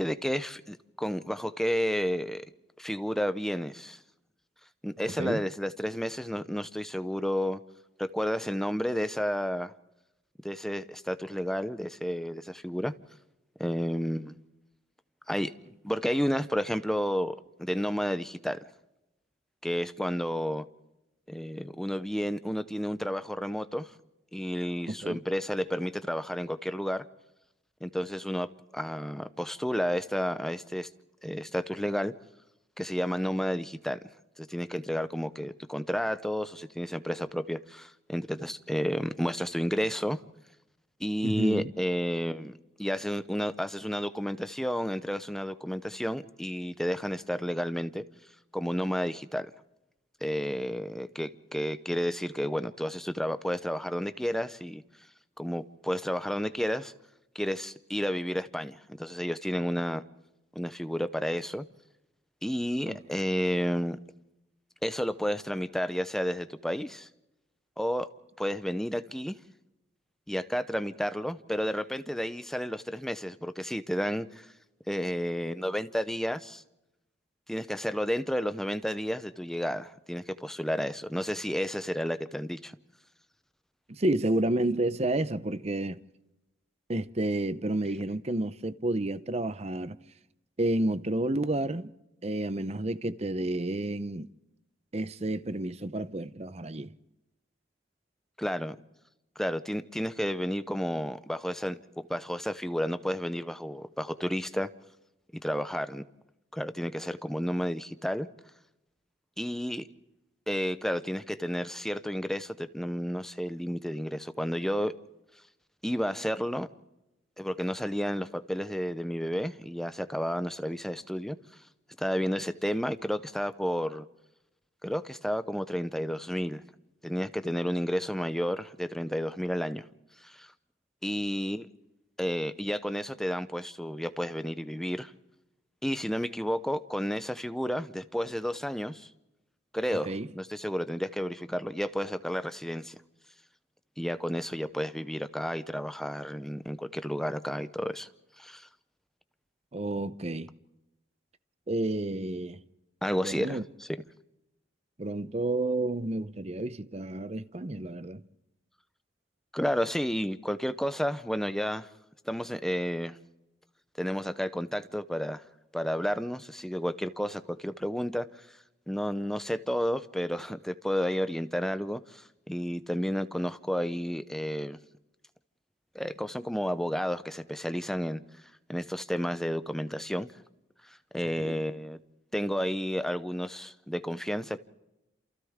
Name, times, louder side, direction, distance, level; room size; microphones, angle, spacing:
voice 1, 0.0-2.4 2.8-4.0 4.8-7.6 8.0-9.7 10.4-12.9 13.6-14.4 15.3-15.5 15.8-18.6 19.6-20.6 21.3-23.9 24.3-27.0 27.8-30.9 31.2-32.1 32.8-34.0 34.4-40.2 41.0-48.0 48.5-49.5 50.2-54.8 55.4-56.9 57.3-60.0 60.5-61.6 62.4-64.0 64.8-67.1 67.8-68.1 68.4-69.4 70.3-74.5 74.9-76.6 77.5-82.7 98.4-98.8 99.4-101.8 102.1-104.7 105.4-106.0 106.5-108.3 109.4-109.9 110.5-114.9 115.8-116.7 117.4-121.4 122.0-124.0 124.8-126.6 127.0-129.8 130.2-130.5 131.0-131.7 132.2-135.1 135.8-139.1 139.7-143.0 144.0-148.1 148.4-148.7 153.0-153.9 159.5-161.9 162.3-163.2 164.0-165.4 165.7-168.5 168.9-174.8 175.9-178.2 178.7-180.3 180.8-182.0 182.3-184.6, equal, ahead, 0.7 m, -31 dB
voice 2, 24.9-25.2 41.2-41.6 62.9-63.0 83.9-86.0 86.9-90.0 90.6-91.9 92.2-94.3 94.9-96.9 140.0-140.3 149.7-150.5 151.7-152.6 153.2-153.6 155.0-158.2 181.4-181.6, right 2 dB, 35° right, 0.7 m, -30 dB
28.0 x 28.0 x 3.6 m
head